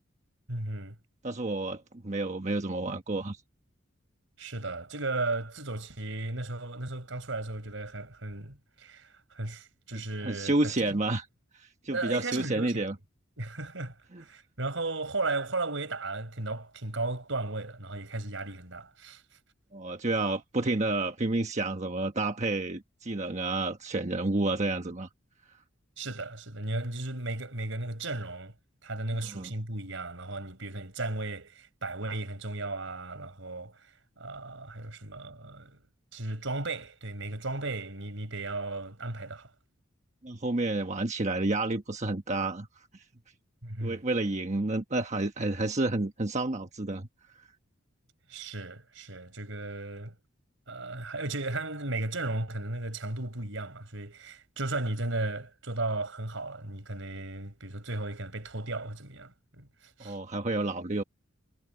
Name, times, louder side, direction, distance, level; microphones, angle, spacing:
voice 1, 0.5-1.0 4.4-11.0 11.9-12.8 13.4-19.2 26.0-28.5 28.8-33.7 34.2-35.8 36.1-39.5 43.6-44.0 48.3-50.2 50.7-60.2, right 2 dB, 70° right, 4.7 m, -35 dB
voice 2, 1.2-3.4 9.9-11.2 11.5-12.9 14.1-14.2 19.7-25.1 25.5-25.6 29.3-29.5 40.2-43.0 43.8-47.1 47.3-47.5 60.0-61.0, right 2 dB, 35° right, 1.2 m, -30 dB
head